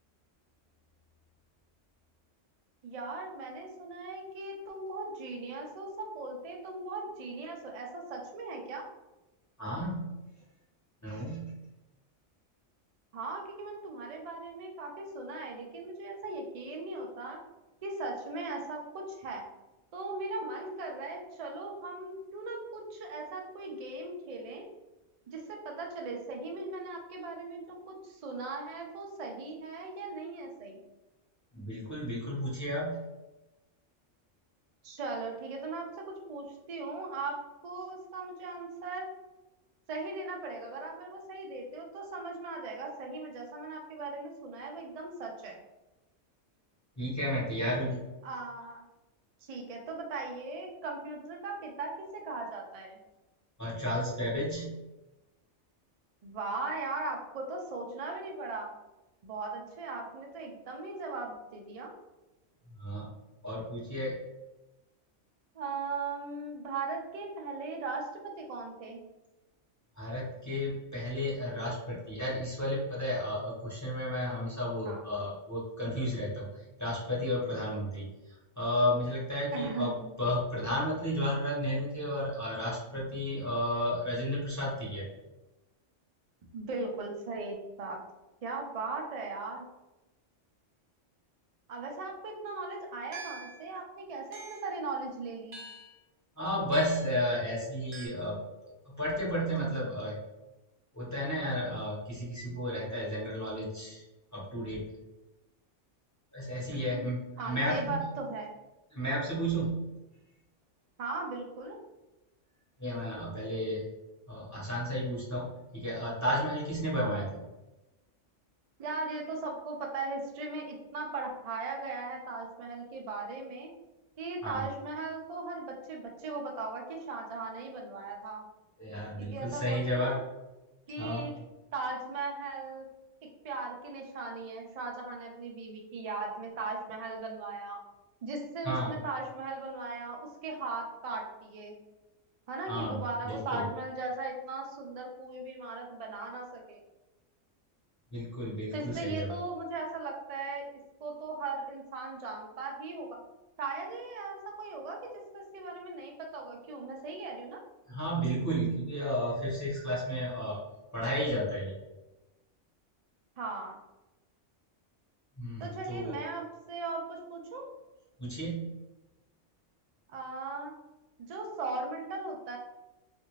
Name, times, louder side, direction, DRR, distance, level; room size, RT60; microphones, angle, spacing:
voice 1, 2.8-8.8 13.1-17.4 17.8-19.4 19.9-24.7 25.3-30.8 34.8-37.4 37.6-39.1 39.9-45.6 48.2-48.8 49.4-53.0 56.2-58.7 59.2-61.9 65.5-69.0 74.8-75.0 79.5-80.1 86.5-88.0 88.4-89.6 91.7-95.6 106.8-107.1 107.4-108.5 111.0-111.8 116.9-117.2 118.8-123.7 124.2-128.5 129.2-130.2 130.9-131.4 131.7-132.9 133.4-137.8 138.2-141.8 142.5-146.8 148.7-150.6 151.0-153.2 153.6-157.6 163.4-163.8 165.6-167.7 170.1-170.7 171.3-172.6, right 3 dB, 70° right, 1 dB, 0.3 m, -38 dB
voice 2, 9.6-10.1 11.0-11.5 31.5-33.0 47.0-48.1 53.6-54.8 62.8-63.1 63.4-64.1 70.0-76.5 76.8-78.1 78.6-79.9 80.2-85.0 96.4-98.4 98.9-100.1 100.9-104.0 104.3-104.8 106.3-108.0 108.9-109.9 112.8-113.8 114.3-117.3 124.4-124.6 128.8-130.2 131.0-131.3 138.6-139.0 142.7-143.6 148.1-149.3 157.9-160.6 160.9-161.7 165.4-166.2 168.2-168.7, equal, 15° left, -6 dB, 0.8 m, -32 dB
sound 1, 93.1-93.6 94.3-94.8 95.5-96.0 96.7-97.2 97.9-98.1, right 4 dB, 50° right, 0.7 m, -44 dB
2.5 x 2.5 x 3.0 m, 1.0 s
omnidirectional pair, 1.3 m